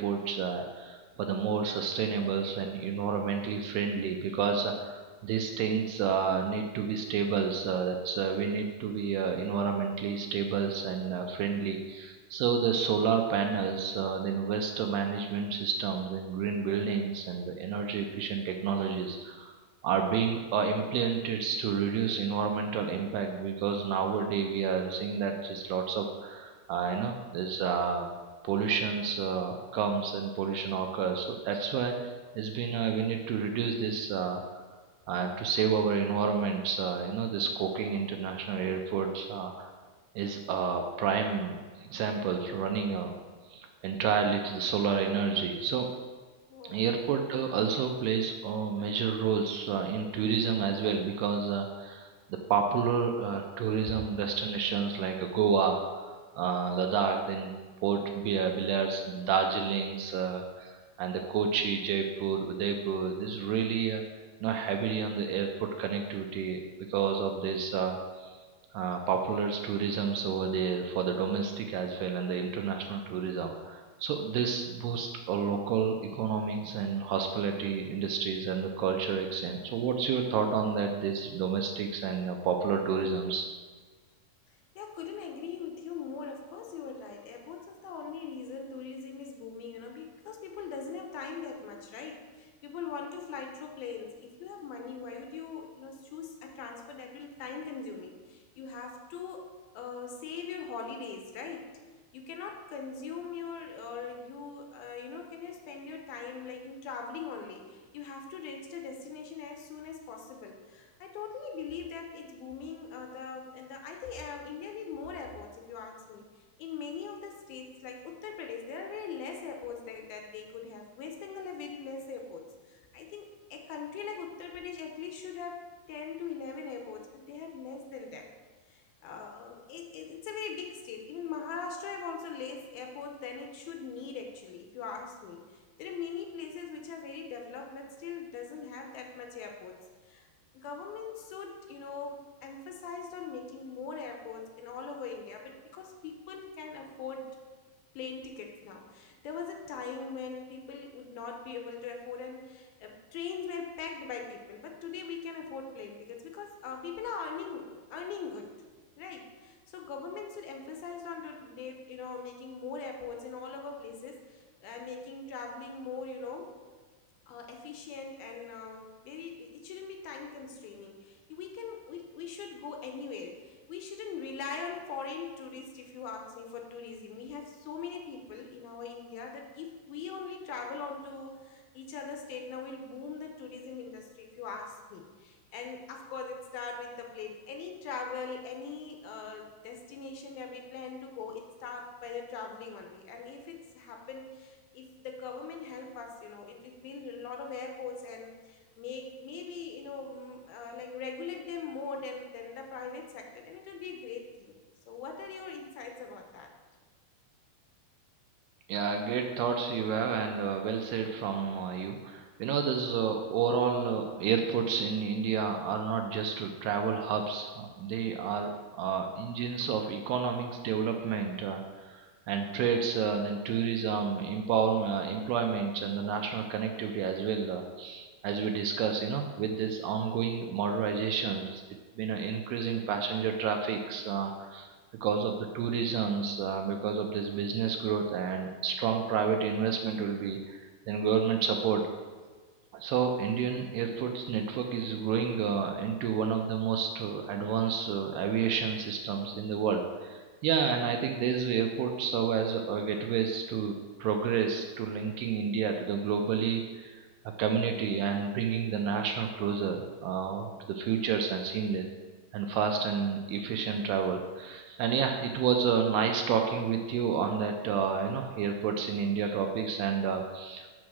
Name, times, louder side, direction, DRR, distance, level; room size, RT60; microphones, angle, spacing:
voice 1, 0.0-19.5 19.8-28.1 28.4-34.6 35.1-39.7 40.2-43.1 43.5-45.9 46.6-57.5 57.8-64.0 64.4-66.6 66.9-68.4 68.7-83.5 208.7-218.5 218.8-231.6 232.0-234.7 235.0-241.8 242.7-257.0 257.4-261.9 262.3-270.7, right 7 dB, 80° right, 4 dB, 2.5 m, -30 dB
voice 2, 46.5-46.8 50.0-50.1 84.8-99.5 99.7-101.7 102.1-116.3 116.6-128.3 128.7-139.8 140.1-140.3 140.5-147.4 147.9-158.5 159.0-166.5 167.3-204.6 204.9-206.5, left 5 dB, 75° left, 3 dB, 2.4 m, -41 dB
6.3 x 5.9 x 6.2 m, 1.4 s
omnidirectional pair, 4.9 m